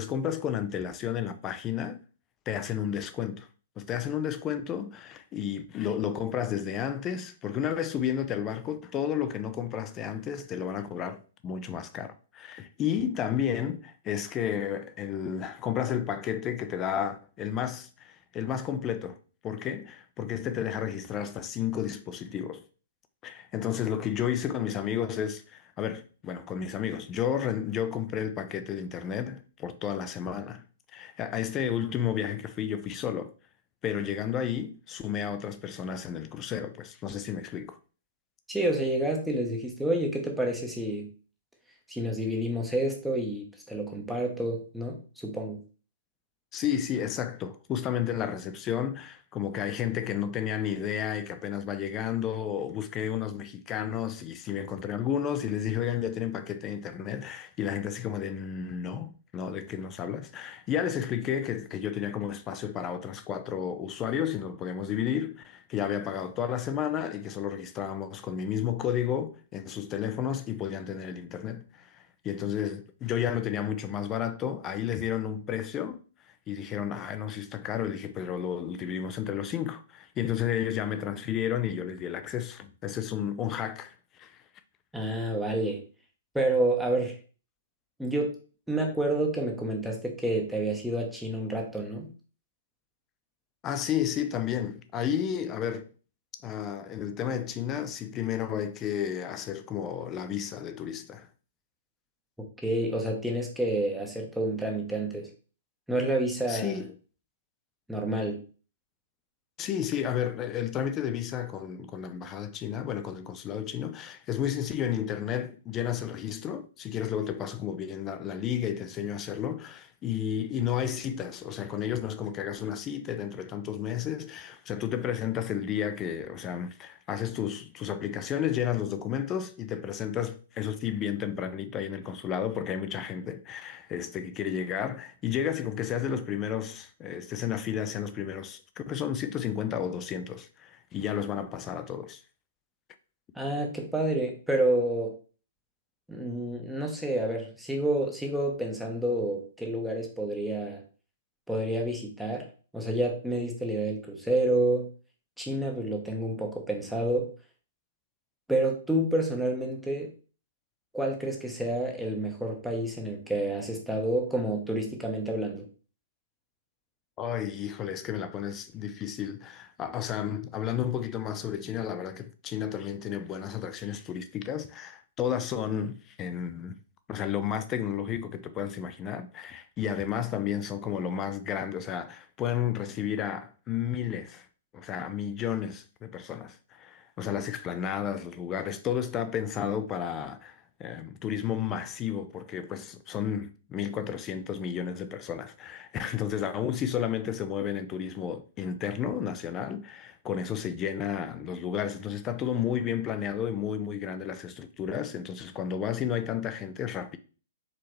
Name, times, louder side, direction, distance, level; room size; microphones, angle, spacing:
voice 1, 0.0-2.0 2.5-3.5 3.8-19.2 19.4-22.6 23.2-30.6 30.9-33.3 33.8-37.8 46.5-76.0 76.5-84.4 93.6-95.8 96.4-101.3 106.5-106.9 109.6-142.2 167.2-176.8 177.1-184.5 184.7-207.2, left 9 dB, 25° left, 0.5 m, -32 dB
voice 2, 38.5-41.1 41.9-45.6 84.9-85.8 86.3-87.2 88.0-88.4 88.7-92.1 102.4-105.3 105.9-106.8 107.9-108.4 143.3-145.2 146.1-150.8 151.5-154.9 155.4-157.3 158.5-160.1 160.9-165.7, right 1 dB, ahead, 0.9 m, -29 dB
4.9 x 3.4 x 3.1 m
figure-of-eight pair, 115°, 0 cm